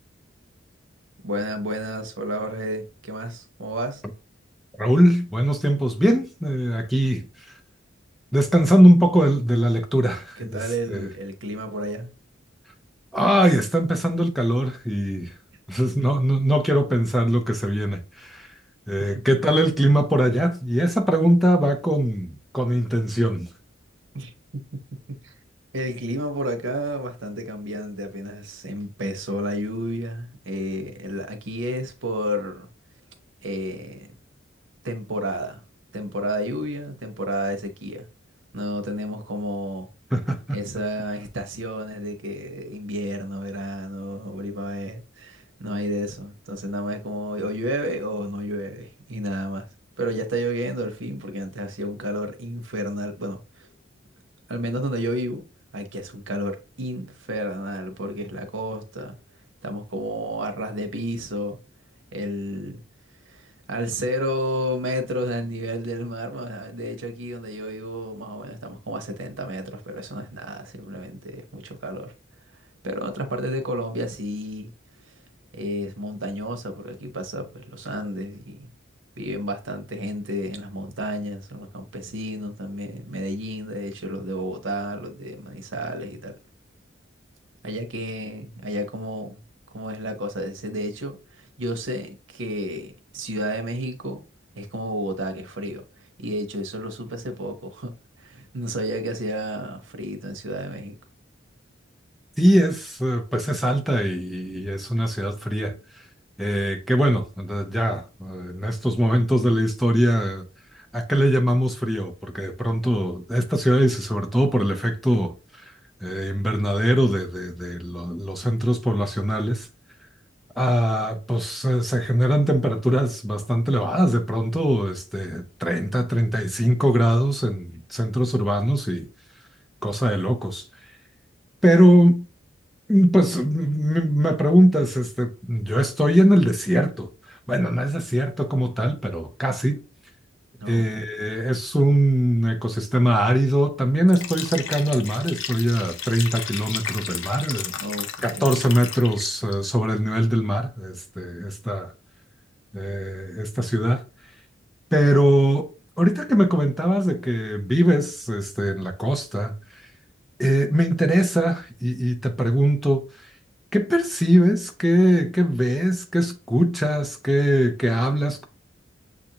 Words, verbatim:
Buenas, buenas. Hola Jorge, ¿qué más? ¿Cómo vas? Raúl, buenos tiempos. Bien, eh, aquí descansando un poco de, de la lectura. ¿Qué tal el, Este, el clima por allá? ay, está empezando el calor y pues, no, no, no quiero pensar lo que se viene. Eh, ¿qué tal el clima por allá? Y esa pregunta va con, con intención. El clima por acá bastante cambiante, apenas empezó la lluvia. Eh, el- aquí es por eh, temporada, temporada de lluvia, temporada de sequía. No tenemos como esas estaciones de que invierno, verano o primavera. No hay de eso. Entonces nada más es como o llueve o no llueve y nada más. Pero ya está lloviendo al fin porque antes hacía un calor infernal. Bueno, al menos donde yo vivo, aquí hace un calor infernal porque es la costa. Estamos como a ras de piso. El, al cero metros del nivel del mar. O sea, de hecho aquí donde yo vivo más o menos estamos como a setenta metros, pero eso no es nada, simplemente es mucho calor. Pero en otras partes de Colombia sí es montañosa, porque aquí pasa pues los Andes y viven bastante gente en las montañas, son los campesinos también, Medellín, de hecho, los de Bogotá, los de Manizales y tal. Allá que, allá como, como es la cosa. De ese- de hecho, yo sé que Ciudad de México es como Bogotá, que es frío. Y de hecho, eso lo supe hace poco. No sabía que hacía frío en Ciudad de México. Sí, es, eh, pues es alta y, y es una ciudad fría. Eh, que bueno, ya eh, en estos momentos de la historia, eh, ¿a qué le llamamos frío? Porque de pronto estas ciudades, y sobre todo por el efecto eh, invernadero de, de- de lo- los centros poblacionales, ah, pues eh, se generan temperaturas bastante elevadas, de pronto este, treinta, treinta y cinco grados en centros urbanos y cosa de locos. Pero Mm, Pues m- me preguntas, este, yo estoy en el desierto. Bueno, no es desierto como tal, pero casi. No, Eh, es un ecosistema árido. También estoy cercano al mar, estoy a treinta kilómetros del mar, eh, ok. catorce metros eh, sobre el nivel del mar, este, esta, eh, esta ciudad. Pero ahorita que me comentabas de que vives este, en la costa, eh, me interesa y y te pregunto. ¿Qué percibes? ¿Qué, qué ves? ¿Qué escuchas? ¿Qué, qué hablas?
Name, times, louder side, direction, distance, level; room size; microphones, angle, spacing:
voice 1, 1.2-4.0 10.4-12.1 19.0-19.2 24.1-25.3 25.7-32.7 33.4-34.1 34.8-35.6 35.9-38.1 38.5-39.9 40.5-49.7 50.0-53.7 54.5-55.5 55.7-59.2 59.6-61.6 62.1-62.8 63.3-72.1 72.8-75.1 75.5-78.7 79.2-86.4 87.6-89.4 89.7-94.2 94.6-101.0 140.6-141.0 147.7-148.6, equal, 90° right, 0.8 m, -31 dB
voice 2, 4.8-7.3 8.3-10.6 10.9-11.0 13.1-15.3 15.7-18.5 18.9-23.5 40.1-40.6 102.4-105.7 106.4-110.4 110.9-115.3 116.0-119.7 120.6-129.1 129.8-130.6 131.6-132.3 132.9-139.8 140.7-147.7 148.2-151.9 152.7-154.0 154.9-155.7 156.0-159.6 160.4-163.3 163.7-168.4, equal, ahead, 0.5 m, -21 dB
Liquid, 144.1-149.5, left 8 dB, 85° left, 0.5 m, -33 dB
6.8 x 2.5 x 2.8 m
head